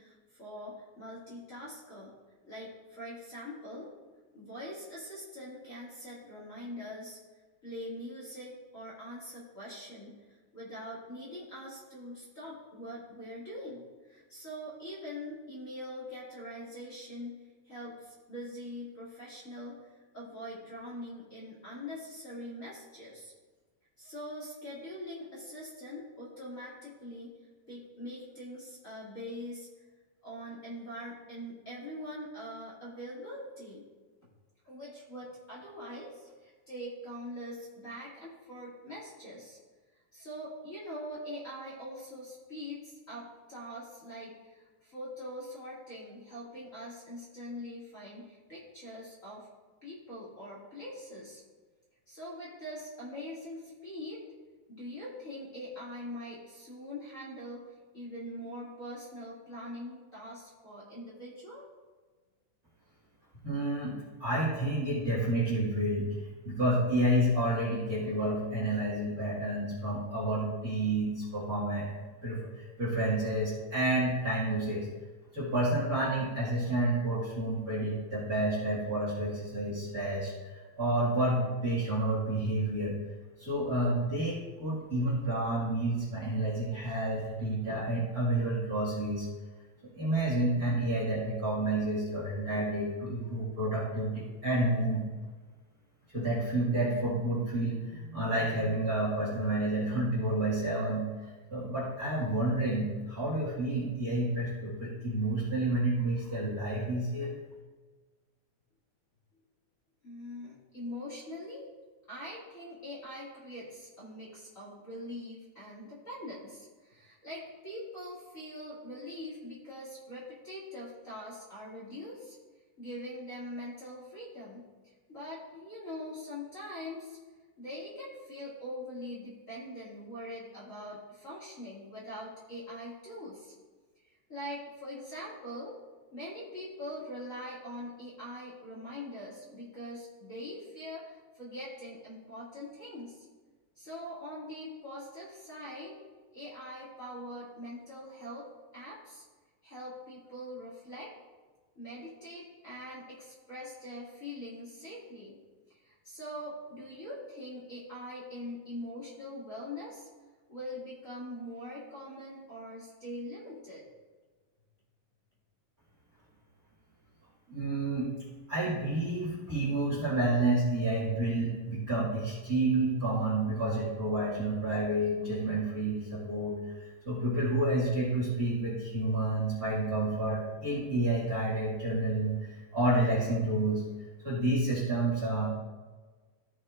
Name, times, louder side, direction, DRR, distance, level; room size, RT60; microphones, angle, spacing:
voice 1, 0.0-2.1 2.4-3.9 4.3-7.2 7.6-17.4 17.6-23.3 24.0-27.4 27.7-29.7 30.2-33.8 34.6-39.6 40.1-49.5 49.8-51.4 52.1-54.2 54.7-57.6 57.9-61.6 110.0-111.6 112.1-122.4 122.8-127.2 127.6-133.5 134.0-135.7 136.1-143.3 143.8-146.0 146.3-148.5 148.7-149.2 149.6-151.1 151.8-155.4 155.7-160.1 160.5-163.8, left 1 dB, 30° left, -8 dB, 2.2 m, -43 dB
voice 2, 63.4-66.2 66.4-74.9 75.3-83.0 83.4-89.3 90.0-95.0 96.1-107.3 167.5-168.1 168.5-183.8 184.2-185.5, right 1 dB, 35° right, -5 dB, 2.1 m, -30 dB
15.0 x 6.3 x 2.5 m, 1.3 s
omnidirectional pair, 3.4 m